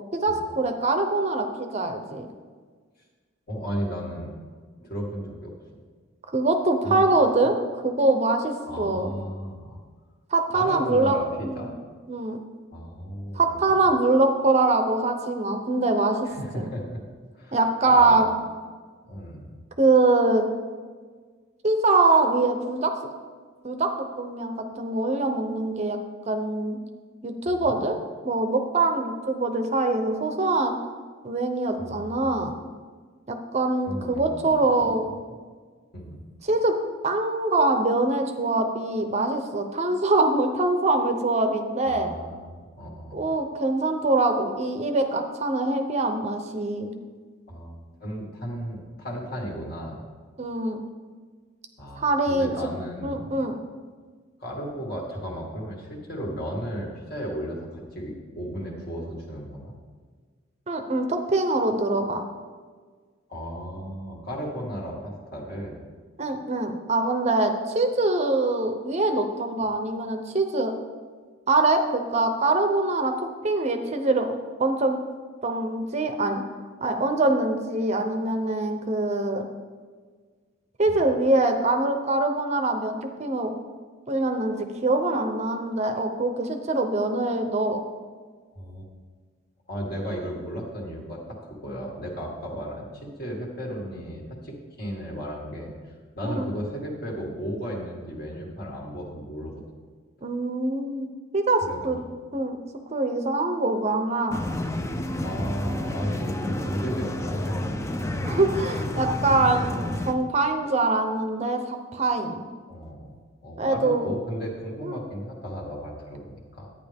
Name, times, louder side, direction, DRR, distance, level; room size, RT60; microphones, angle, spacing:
voice 1, 0.2-2.3 6.3-7.6 7.8-9.1 10.3-11.2 11.4-11.7 12.1-12.4 13.3-16.2 16.5-16.7 17.5-18.3 19.8-20.5 21.6-23.0 23.6-26.0 26.3-26.8 27.2-28.0 28.2-30.8 31.2-32.5 33.3-35.1 36.4-36.8 37.0-42.1 43.1-46.9 50.4-50.8 52.0-52.5 53.0-53.6 60.7-62.2 66.2-70.7 71.5-74.3 74.6-75.0 75.4-76.4 76.8-79.4 80.8-83.5 84.1-87.8 96.2-96.5 100.2-101.1 101.3-102.0 102.3-102.6 102.9-104.4 108.3-112.4 113.6-114.1 114.8-115.0, right 2 dB, 35° right, 6 dB, 0.7 m, -23 dB
voice 2, 3.5-4.3 4.8-5.5 6.8-7.0 8.6-9.8 10.5-11.7 12.7-13.8 16.3-17.0 17.3-18.2 19.1-19.6 27.4-27.8 31.8-32.4 33.8-34.5 34.8-34.9 35.9-36.2 41.8-43.2 47.5-47.7 48.0-50.1 51.8-53.3 54.4-59.8 63.3-65.8 69.6-69.7 80.9-81.0 88.5-88.9 89.7-91.4 91.6-95.7 96.1-99.6 101.6-101.9 105.2-108.2 109.7-110.0 112.7-113.2 113.4-116.7, equal, 50° left, -2 dB, 2.1 m, -35 dB
Arcade Ambiance, 104.3-110.1, left 1 dB, 15° left, 0.4 m, -30 dB
11.0 x 9.2 x 3.5 m, 1.5 s
head